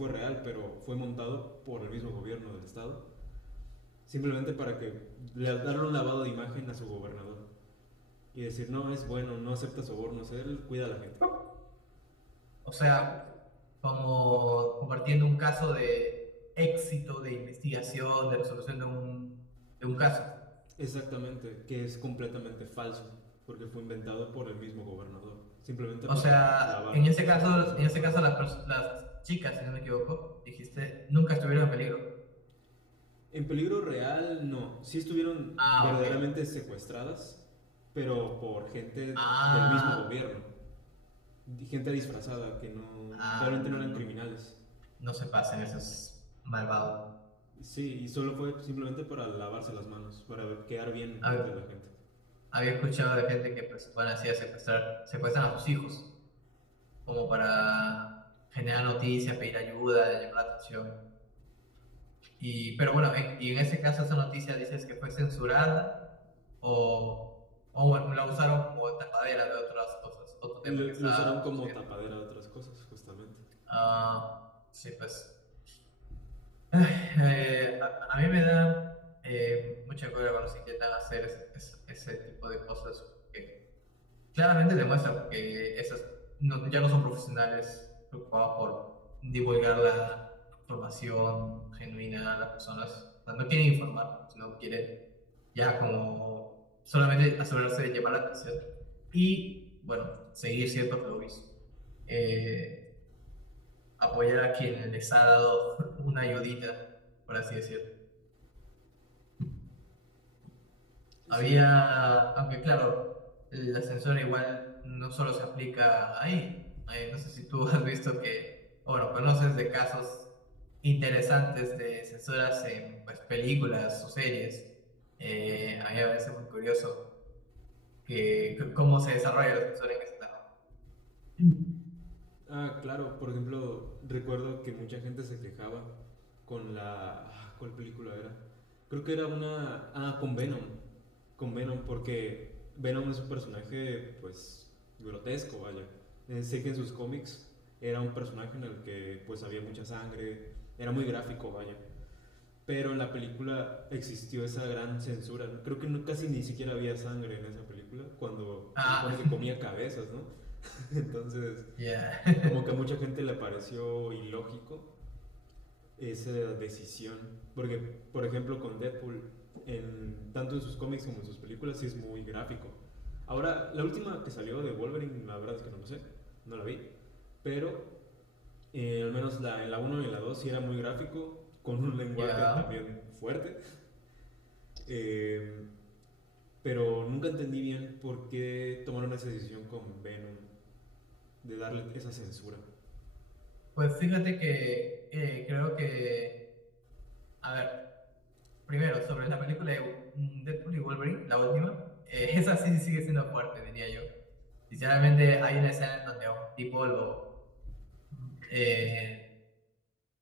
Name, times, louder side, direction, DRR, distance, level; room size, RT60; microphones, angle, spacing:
voice 1, 0.0-3.0 4.1-7.4 8.3-11.2 20.8-23.1 23.5-28.2 33.3-37.3 37.9-40.5 41.5-44.5 47.6-51.8 70.6-73.3 111.2-111.6 132.5-135.9 136.5-138.3 138.9-140.8 141.4-142.5 142.7-144.6 145.0-145.9 146.3-147.4 147.8-150.5 150.8-152.4 152.7-162.0 162.4-164.8 166.0-169.3 169.7-176.0 176.4-176.8 177.4-177.8 178.7-181.3 181.6-183.8 184.9-185.6 186.6-190.4 191.4-192.6, equal, 30° right, -1 dB, 2.4 m, -37 dB
voice 2, 12.7-13.1 13.8-16.1 16.6-19.3 19.8-20.2 26.1-28.8 29.2-30.2 30.4-32.0 35.6-36.1 39.2-40.0 43.1-44.0 45.0-46.1 46.4-46.9 51.2-51.4 52.5-53.6 54.0-56.0 57.1-58.1 58.5-60.9 62.4-65.9 66.6-67.1 67.7-69.9 70.6-71.4 71.6-71.7 73.7-74.2 74.7-75.2 76.7-78.7 79.2-81.3 81.6-83.0 83.3-83.5 84.3-86.0 86.4-87.8 88.1-88.7 89.2-90.2 90.7-93.0 93.3-94.1 94.3-94.8 95.5-96.4 96.9-98.6 99.1-99.4 99.8-100.1 100.4-101.4 102.1-102.7 104.0-106.8 107.3-107.8 109.4-109.5 111.3-112.9 113.5-114.6 114.8-116.4 116.9-118.4 118.9-120.1 120.8-124.6 125.2-126.9 128.1-130.4 131.4-131.5 158.8-159.3 161.8-162.5 182.2-182.6 193.8-194.8 195.1-196.3 197.4-197.7 198.7-201.8 202.1-204.1 204.7-207.2 208.2-209.3, equal, 85° right, 0 dB, 6.4 m, -29 dB
19.5 x 13.0 x 4.7 m, 0.94 s
head